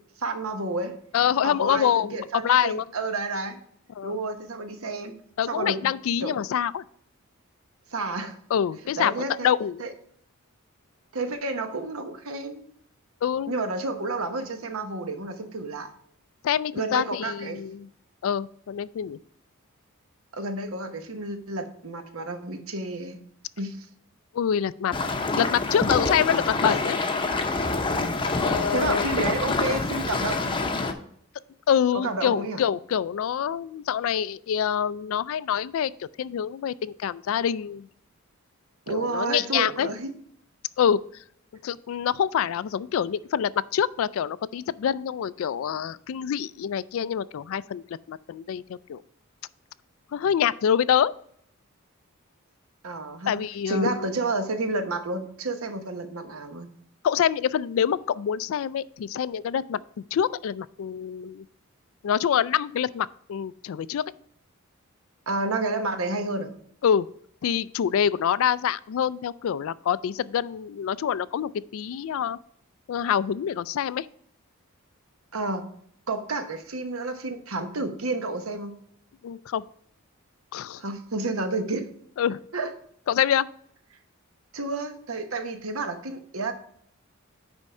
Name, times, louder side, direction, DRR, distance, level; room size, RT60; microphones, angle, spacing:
voice 1, 0.2-0.9 1.4-3.6 4.0-5.2 5.5-5.8 6.2-6.3 7.9-8.3 9.0-9.5 9.8-9.9 11.1-12.6 13.5-15.9 16.7-17.6 20.3-23.2 23.6-23.9 25.7-25.8 28.7-30.6 32.0-32.6 38.9-40.1 52.8-53.4 53.7-56.7 65.3-66.5 75.3-75.6 76.1-78.7 80.8-81.9 82.5-82.7 84.5-86.5, right 2 dB, 70° right, 7 dB, 1.0 m, -30 dB
voice 2, 1.1-2.8 4.0-4.2 5.4-6.8 8.5-9.1 9.4-9.8 13.2-13.5 16.4-17.9 18.2-19.2 24.3-24.9 25.4-27.0 28.4-29.2 31.7-37.9 38.9-39.9 40.8-41.0 41.6-47.8 48.1-49.0 50.1-51.1 53.3-54.1 57.0-59.8 60.1-61.4 62.0-64.1 66.8-67.1 67.4-72.4 72.9-74.1 79.2-79.6 80.5-80.8 82.2-82.4 83.1-83.5, left 8 dB, 65° left, 18 dB, 0.3 m, -26 dB
sound 1, 24.9-30.9, left 3 dB, 25° left, 0.7 m, -26 dB
9.5 x 3.6 x 5.4 m, 0.66 s
head